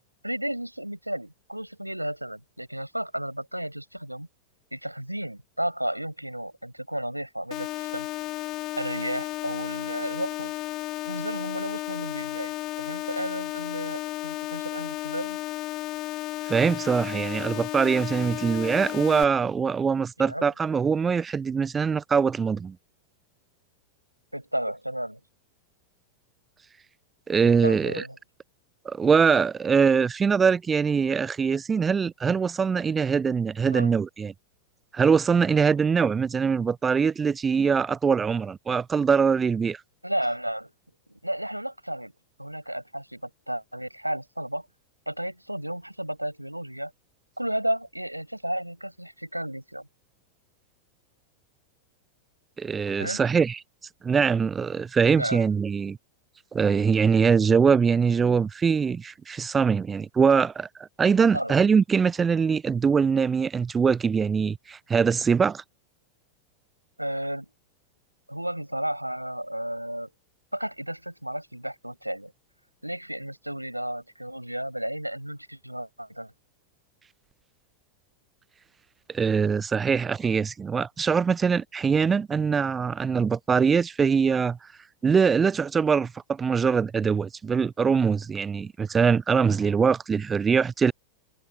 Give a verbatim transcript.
بريدين نسبة مثالي خصوصا لها ثمن، لكن الفرق أن البطارية تستخدم لتخزين طاقة يمكن أن تكون نظيفة. فهمت صراحة، يعني البطارية مثلًا مثل الوعاء و و ومصدر الطاقة ما هو ما يحدد مثلًا نقاوة المضمون. بالطبع تماما. آآ و آآ في نظرك يعني يا أخي ياسين، هل هل وصلنا إلى هذا الن هذا النوع يعني، هل وصلنا إلى هذا النوع مثلًا من البطاريات التي هي أطول عمرًا وأقل ضررًا للبيئة؟ نعم نعم، ن- نحن نقترب. هناك أبحاث في بطارية الحال الصلبة، بطارية الصوديوم، حتى بطارية البيولوجيا، كل هذا ي- تسعى إلى كسر احتكار الليثيوم. آآ صحيح، نعم، آه، فهمت يعني. آه، يعني هذا الجواب يعني جواب في في الصميم يعني. وأيضا هل يمكن مثلا للدول النامية أن تواكب يعني هذا السباق؟ آه، هو بصراحة آه، فقط إذا استثمرت في البحث والتعليم. لا يكفي أن نستورد تكنولوجيا، بل علينا أن ننتجها أصلا. آه، صحيح أخي ياسين. وأشعر مثلا أحيانا أن أن البطاريات فهي لا, لا تعتبر فقط مجرد أدوات، بل رموز، يعني مثلا رمز للوقت، للحرية، وحتى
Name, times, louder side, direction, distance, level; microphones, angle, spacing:
voice 1, 0.2-4.3 4.7-8.1 8.8-10.6 11.0-15.4 20.2-20.5 24.3-25.2 27.4-28.2 33.7-33.9 40.0-40.7 41.1-44.7 45.1-46.9 47.4-49.9 53.0-53.2 55.2-55.4 61.2-61.5 67.0-67.5 68.3-70.1 70.5-72.3 72.8-76.3, right 1 dB, 90° right, 6.8 m, -33 dB
sound 1, 7.5-19.2, left 17 dB, 35° left, 1.0 m, -33 dB
voice 2, 16.4-22.8 27.3-27.9 28.9-34.3 34.9-39.8 52.6-53.6 54.0-56.0 56.5-65.6 79.1-84.7 85.0-90.9, right 6 dB, 15° right, 0.3 m, -23 dB
figure-of-eight pair, 90°, 0 cm